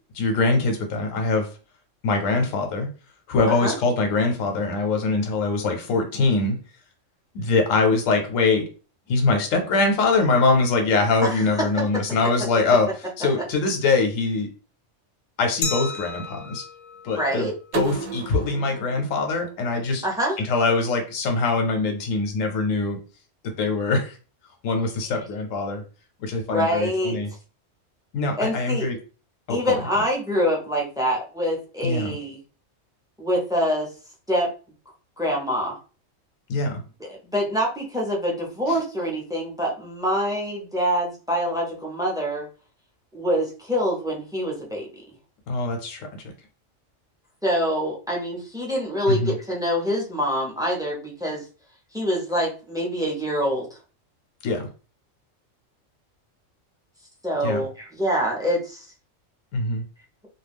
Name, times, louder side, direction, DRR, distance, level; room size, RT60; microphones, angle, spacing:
voice 1, 0.1-1.5 2.0-2.9 3.3-6.6 7.3-8.7 9.1-12.9 13.2-14.5 15.4-16.6 17.0-17.5 17.7-20.0 20.4-23.0 23.4-24.2 24.6-25.8 26.2-27.3 28.1-29.0 29.5-29.8 31.8-32.1 36.5-36.8 45.5-46.0 49.1-49.3 54.4-54.7 57.4-57.6 59.5-59.8, left 3 dB, 90° left, 4 dB, 1.0 m, -23 dB
voice 2, 11.7-12.2 17.2-17.6 20.0-20.4 26.5-27.2 28.4-28.9 29.5-32.4 33.2-33.9 34.3-34.5 35.2-35.8 37.3-42.5 43.1-45.0 47.4-51.4 51.9-53.7 57.2-58.8, equal, 5° right, -2 dB, 0.3 m, -25 dB
Glass, 15.6-18.3, left 5 dB, 65° left, 0.7 m, -34 dB
sound 1, 17.7-20.5, right 5 dB, 65° right, 0.8 m, -34 dB
2.3 x 2.2 x 3.3 m, 0.36 s
omnidirectional pair, 1.3 m